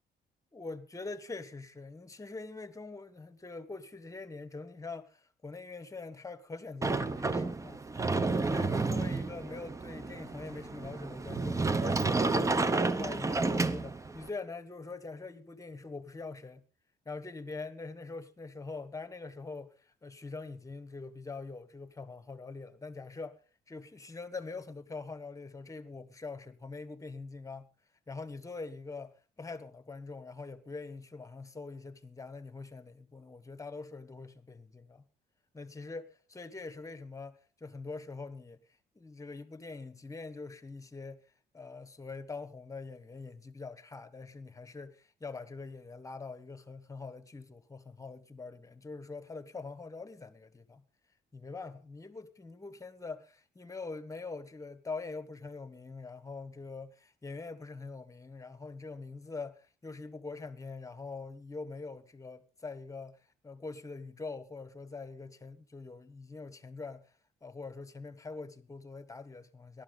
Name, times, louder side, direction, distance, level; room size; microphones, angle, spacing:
voice 1, 0.5-16.6 17.0-23.4 23.7-27.7 28.1-35.1 35.5-38.6 38.9-41.2 41.5-50.8 51.3-63.2 63.4-67.1 67.4-69.8, left 3 dB, 20° left, 1.3 m, -44 dB
Sliding door, 6.8-14.3, right 3 dB, 15° right, 0.8 m, -31 dB
18.5 x 12.0 x 4.0 m
cardioid pair, 135°, 18 cm